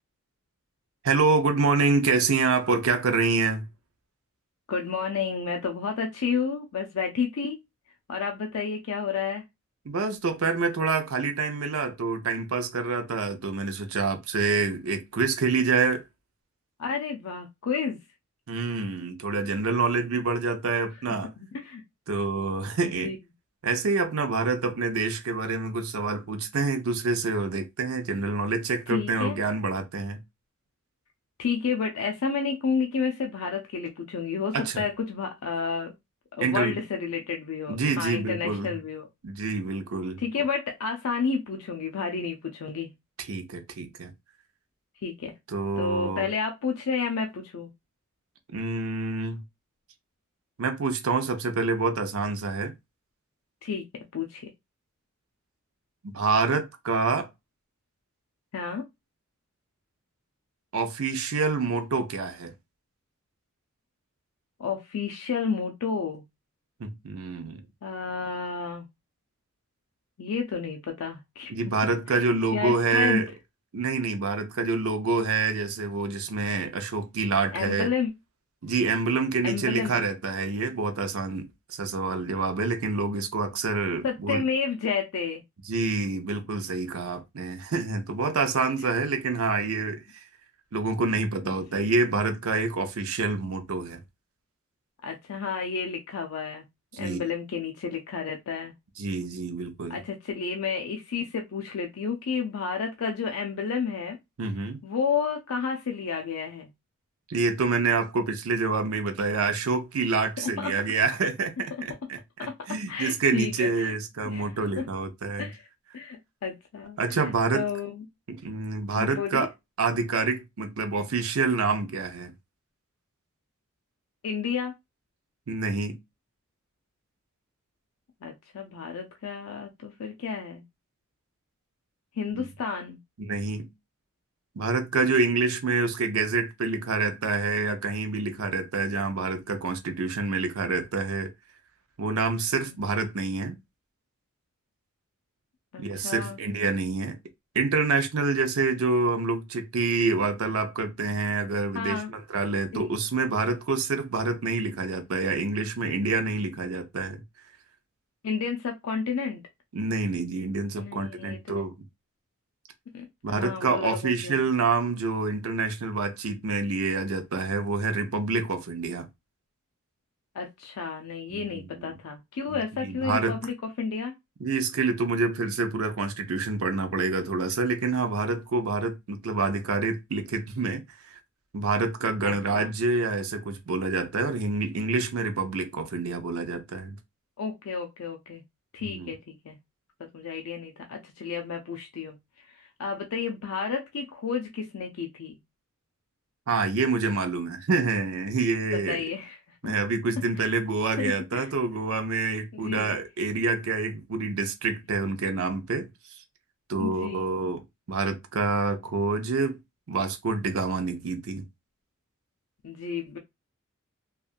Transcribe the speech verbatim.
Hello, good morning. कैसी हैं आप और क्या कर रही हैं? Good morning. मैं तो बहुत अच्छी हूँ, बस बैठी थी। और आप बताइए क्या हो रहा है। बस दोपहर में थोड़ा खाली टाइम मिला तो टाइम पास कर रहा था, तो मैंने सोचा आपसे एक क्विज खेली जाए। अरे वाह, क्विज। हम्म थोड़ा जनरल नॉलेज भी बढ़ जाता है अपना। तो जी। ऐसे ही अपना भारत, अपने देश के बारे में कुछ सवाल पूछते हैं एक दूसरे से और देखते हैं, जनरल नॉलेज चेक करते हैं ठीक है। और ज्ञान बढ़ाते हैं। ठीक है, बट ऐसा मैं नहीं कहूंगी कि मैं सिर्फ भारत के लिए पूछूंगी। हो सकता अच्छा। है कुछ इंटर वर्ल्ड से रिलेटेड भी हो, जी हाँ, जी बिल्कुल। इंटरनेशनल भी हो। जी बिल्कुल। ठीक है, बट आसान ही पूछूंगी, भारी नहीं पूछूंगी। ठीक है, ठीक है। ठीक है। तो तो पहले आप पूछ रहे हैं या मैं पूछूं। हम्म मैं पूछता हूँ सबसे पहले, बहुत आसान सा है। ठीक है, पूछिए। भारत का हाँ। ऑफिशियल मोटो क्या है? ऑफिशियल मोटो। हम्म आ, ये तो नहीं पता। जी, भारत का जो लोगो शायद है। हिंट। नहीं नहीं, भारत का जो लोगो है, जैसे वो जिसमें अशोक की लाट है। एम्बलम। जी, एम्बलम के नीचे एम्बलम। लिखा रहता है। ये बहुत आसान सा सवाल जवाब है, लेकिन लोग इसको अक्सर बोल। सत्यमेव जयते। जी बिल्कुल सही कहा आपने। तो बहुत आसान सा है, लेकिन हाँ, ये लोगों को नहीं पता होता है, ये भारत का एक ऑफिशियल मोटो है। अच्छा, हाँ, ये लिखा हुआ है। जी एम्बलम के नीचे लिखा रहता है। जी जी बिल्कुल। अच्छा, चलिए मैं इसी से पूछ लेती हूँ कि भारत का जो एम्बलम है हम्म हम्म। वो कहाँ से लिया गया है। ये तो मैंने आपको पिछले जवाब में ही बताया, अशोक की लाट से लिया गया है। जिसके ठीक नीचे है। इसका मोटो लिखा होता है। अच्छा। अच्छा, तो भारत हम्म, भारत का बोलिए। आधिकारिक मतलब ऑफिशियल नाम क्या है? इंडिया। नहीं। अच्छा, भारत का तो फिर क्या है। हिंदुस्तान। नहीं, भारत का जो इंग्लिश में उसके गैजेट पे लिखा रहता है या कहीं भी लिखा रहता है, जहां भारत का कॉन्स्टिट्यूशन में लिखा रहता है, वो नाम सिर्फ भारत नहीं है, या अच्छा। सिर्फ इंडिया नहीं है। इंटरनेशनल, जैसे जो हम लोग चिट्ठी वार्तालाप करते हैं अगर विदेश हाँ। मंत्रालय, तो ठीक। उसमें भारत को सिर्फ भारत नहीं लिखा जाता है, या इंग्लिश में इंडिया नहीं लिखा जाता है। इंडियन सब कॉन्टिनेंट। नहीं नहीं जी, इंडियन सब नहीं, ये कॉन्टिनेंट तो तो भारत हाँ, का वो अलग हो ऑफिशियल गया। नाम जो इंटरनेशनल बातचीत में लिया जाता है वो है रिपब्लिक ऑफ इंडिया। अच्छा, नहीं, ये नहीं पता था। क्यों, ऐसा जी क्यों है भारत। Republic of India. जी, इसके लिए तो मुझे फिर से पूरा कॉन्स्टिट्यूशन पढ़ना पड़ेगा थोड़ा सा, लेकिन हाँ, भारत को भारत मतलब आधिकारिक लिखित में भारत का अच्छा। गणराज्य या ऐसे कुछ बोला जाता है, और हिंग- इंग्लिश में रिपब्लिक ऑफ इंडिया बोला जाता है। Okay, okay, okay. ठीक हम्म। है, ठीक है। बस मुझे आइडिया नहीं था। अच्छा, चलिए अब मैं पूछती हूँ। आ, बताइए, भारत की खोज किसने की थी। हाँ, ये मुझे मालूम है। ये बताइए। मैं अभी कुछ दिन पहले गोवा गया था, तो गोवा में एक पूरा जी। एरिया, क्या एक पूरी डिस्ट्रिक्ट है उनके नाम पे। जी। तो भारत का खोज वास्को डिगामा ने की थी। जी।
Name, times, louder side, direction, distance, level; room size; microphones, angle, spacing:
voice 1, 1.0-3.7 9.9-16.0 18.5-21.3 22.1-23.1 23.6-30.2 34.5-34.8 36.4-36.8 37.7-38.8 39.2-40.2 43.3-44.1 45.5-46.3 48.5-49.4 50.6-52.7 56.0-57.3 60.7-62.5 66.8-67.6 71.5-73.3 73.7-77.9 78.6-84.5 85.7-90.2 90.7-94.0 96.9-97.2 99.0-100.0 104.4-104.8 107.3-115.5 117.0-117.7 118.3-119.5 119.8-122.3 125.5-126.0 132.3-132.5 133.2-133.7 134.6-141.3 142.0-143.6 145.8-147.2 147.5-152.0 152.3-157.2 159.7-161.7 163.2-169.1 171.3-171.4 171.8-171.9 172.8-173.4 174.4-181.1 181.5-187.0 188.8-189.1 196.5-199.0 199.6-205.9 206.7-207.6 207.9-209.6 209.9-211.5, right 4 dB, 80° right, 0.6 m, -27 dB
voice 2, 4.7-7.6 8.1-9.4 16.8-18.0 21.1-21.8 22.8-23.2 28.9-29.4 31.4-35.9 36.4-39.1 40.2-42.9 45.0-45.4 45.8-47.7 53.6-54.5 58.5-58.8 64.6-66.2 67.8-68.9 70.2-71.7 72.1-72.2 72.5-73.2 77.5-78.1 79.4-80.0 84.0-85.4 91.4-91.9 95.0-96.6 97.0-98.7 99.9-104.2 104.8-106.7 110.4-110.7 112.4-113.9 114.3-114.5 114.8-114.9 115.4-115.6 115.9-118.0 118.9-119.5 124.2-124.7 128.2-130.6 132.2-133.0 142.6-143.1 145.7-146.4 151.7-152.1 152.7-152.9 158.2-159.4 160.7-161.6 162.9-164.4 170.3-174.1 182.2-182.7 187.4-188.4 188.7-189.6 190.1-195.4 198.9-199.7 200.4-200.5 201.0-201.5 202.3-203.0 206.8-207.3 212.6-213.2, left 5 dB, 90° left, 0.4 m, -31 dB
2.8 x 2.4 x 2.4 m
head